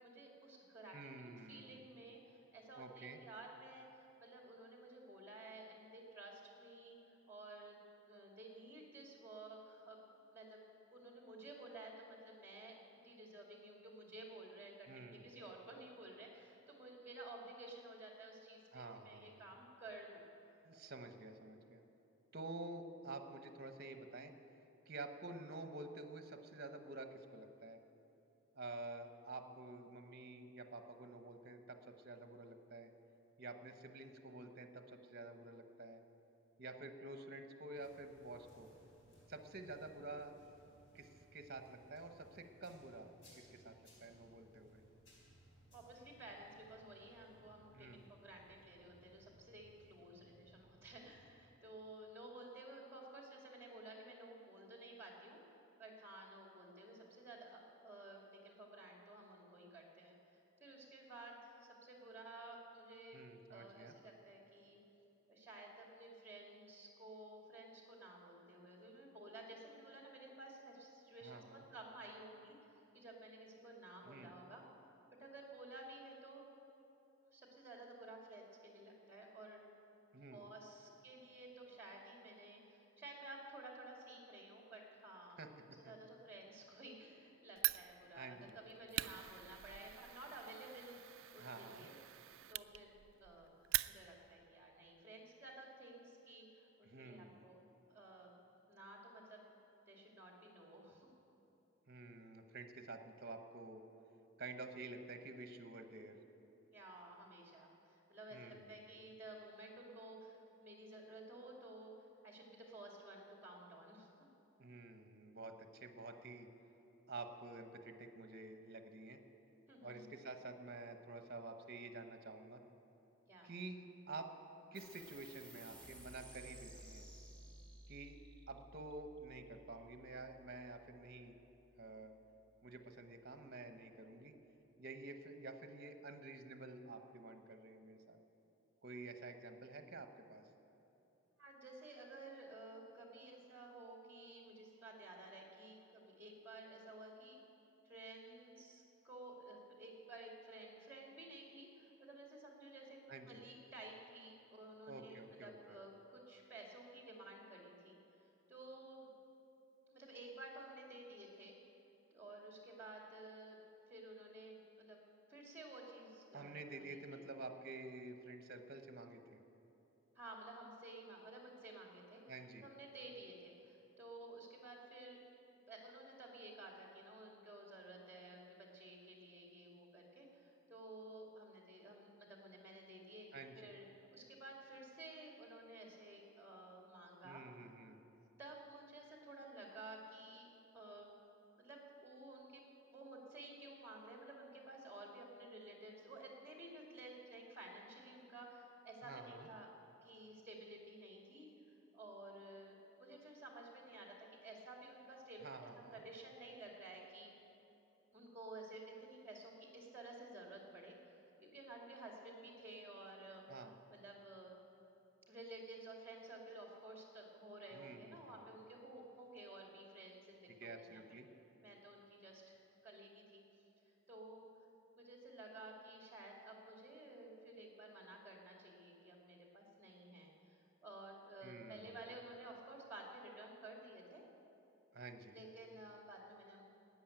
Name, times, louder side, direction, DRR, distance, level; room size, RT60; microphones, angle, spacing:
voice 1, 0.0-7.8 8.1-10.0 10.3-10.6 10.9-12.8 13.0-20.3 45.7-55.4 55.8-63.2 63.5-64.8 65.3-74.6 75.2-76.4 77.3-79.6 80.3-85.4 85.8-91.0 91.3-91.9 92.5-93.5 93.9-97.6 97.9-98.3 98.7-99.4 99.9-101.1 106.7-114.1 119.7-120.1 123.3-123.5 141.4-147.4 147.8-153.0 153.3-158.0 158.5-159.1 159.9-161.6 162.1-163.6 163.9-165.0 165.3-167.2 170.1-172.2 172.6-175.2 175.7-187.4 188.4-190.5 190.7-191.1 191.6-192.6 192.9-199.7 200.0-201.5 201.9-205.4 205.8-207.3 208.1-213.6 213.9-214.6 215.3-220.3 220.6-221.0 221.6-223.6 224.1-224.4 225.0-234.2 235.3-236.7, right 2 dB, 10° right, -1 dB, 2.4 m, -54 dB
voice 2, 0.9-1.8 2.8-3.2 14.9-15.3 18.7-19.5 20.6-21.8 22.3-24.3 24.9-27.8 28.5-32.9 33.4-36.0 36.6-38.7 39.3-40.4 40.9-43.7 44.0-44.8 47.7-48.1 63.1-63.9 71.2-71.7 74.0-74.3 80.1-80.5 85.4-85.8 88.1-88.6 91.4-91.9 96.8-97.4 101.9-103.8 104.4-106.2 108.3-108.8 114.6-116.5 117.1-119.2 119.8-122.6 123.4-124.3 124.7-127.1 127.9-128.2 128.5-131.4 131.8-132.1 132.6-134.4 134.8-138.2 138.8-140.4 153.1-153.4 154.9-155.5 166.3-169.4 172.3-172.6 183.3-183.7 187.2-188.0 199.0-199.5 205.4-206.0 213.5-213.8 217.7-218.4 220.5-221.3 231.4-232.0 234.9-235.4, right 2 dB, 50° right, 7 dB, 1.0 m, -50 dB
sound 1, 37.8-51.3, equal, 75° left, 4.2 m, -67 dB
Fire, 87.6-94.4, right 16 dB, 75° right, 0.3 m, -44 dB
sound 2, 124.7-131.6, right 1 dB, 5° left, 1.5 m, -58 dB
13.5 x 9.5 x 9.0 m, 2.9 s
head